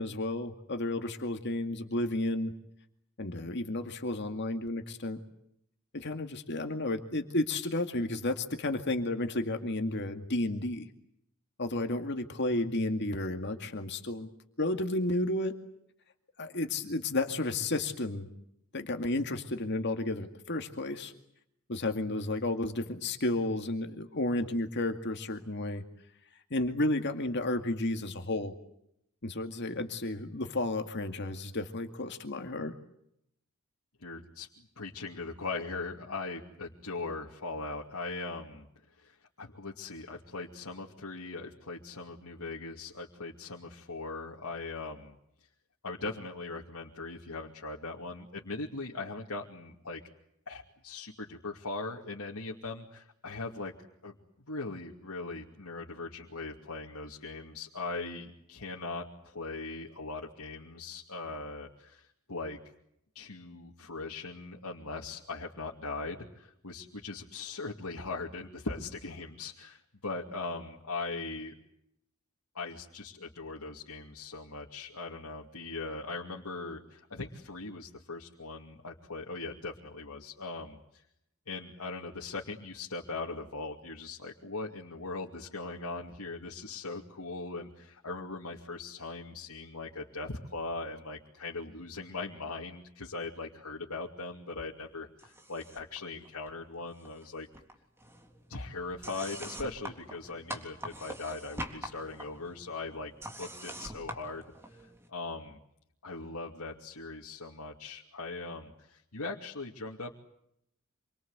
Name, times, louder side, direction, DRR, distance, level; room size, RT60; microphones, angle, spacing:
voice 1, 0.0-2.5 3.2-5.2 5.9-10.9 11.6-14.3 14.6-15.6 16.4-18.3 18.7-21.1 21.7-25.8 26.5-28.5 29.2-32.7, left 2 dB, 55° left, 6 dB, 2.2 m, -32 dB
voice 2, 34.0-38.7 39.0-45.2 45.8-50.0 50.5-53.7 54.0-54.1 54.5-62.6 63.1-71.6 72.5-81.0 81.5-97.5 98.5-103.1 103.4-104.4 104.7-104.8 105.1-105.6 106.0-110.2, left 3 dB, 80° left, -1 dB, 2.6 m, -40 dB
sound 1, 95.2-96.0 96.2-97.3 97.5-105.1, right 1 dB, 10° right, 3.7 m, -44 dB
27.5 x 24.0 x 8.2 m, 0.76 s
head